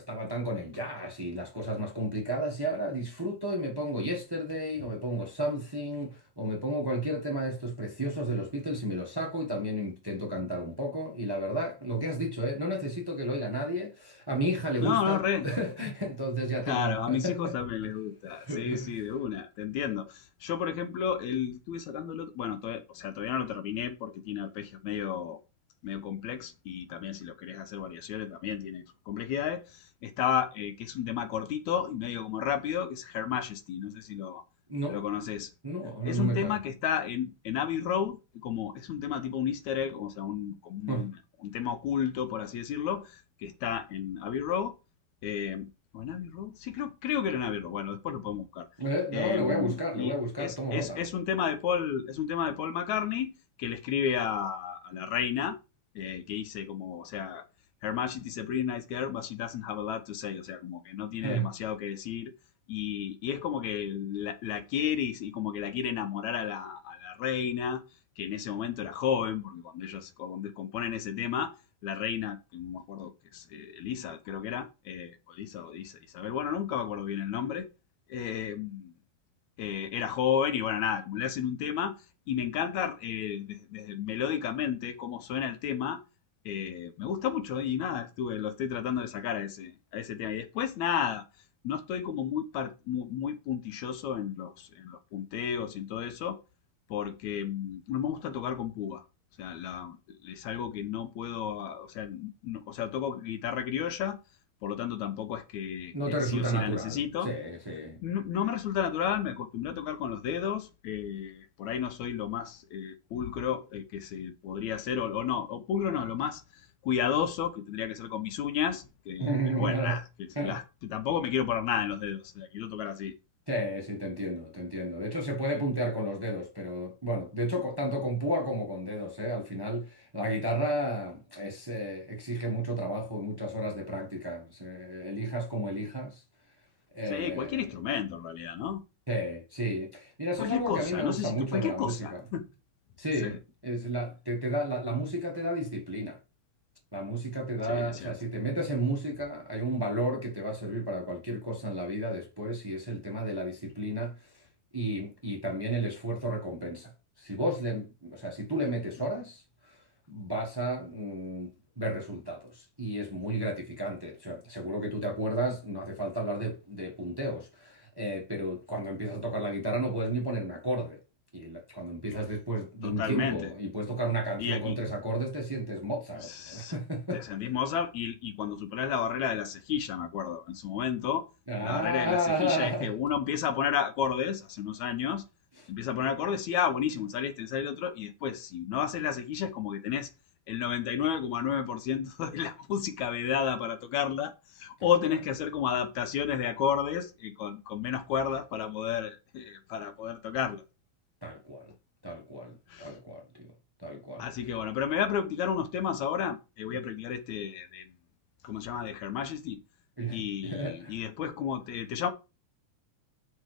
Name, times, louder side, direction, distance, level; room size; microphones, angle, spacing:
voice 1, 0.0-17.5 18.4-18.9 34.7-35.0 35.6-36.6 40.9-41.1 48.8-51.0 61.2-61.5 105.9-108.0 119.2-120.0 120.3-120.6 123.5-136.2 136.9-137.6 139.1-142.2 143.0-146.2 146.9-154.4 154.7-156.9 157.2-159.8 160.1-161.5 161.8-171.0 171.3-177.2 181.5-182.9 194.8-194.9 201.2-201.7 202.0-203.5 203.8-204.2 206.7-206.8 210.0-211.0, right 1 dB, 25° right, 0.5 m, -32 dB
voice 2, 14.8-15.5 16.7-25.4 25.8-34.4 34.9-35.5 36.0-38.2 38.4-41.1 41.4-44.7 45.2-48.7 49.1-53.3 53.6-55.6 56.0-57.4 57.8-62.3 62.7-67.8 68.2-71.6 71.8-77.7 78.1-78.9 79.6-82.0 82.3-86.0 86.5-91.2 91.6-96.4 96.9-99.0 99.4-100.0 100.2-104.2 104.6-107.3 108.0-116.4 116.8-123.1 137.1-138.8 140.4-142.4 143.2-143.4 147.7-148.1 172.8-173.5 174.4-174.8 176.3-176.8 177.1-181.3 181.6-185.3 185.7-190.1 190.5-200.6 202.7-203.0 204.2-208.0 208.4-209.6 210.1-212.1, left 8 dB, 70° left, 2.2 m, -32 dB
6.3 x 5.7 x 4.9 m
omnidirectional pair, 3.5 m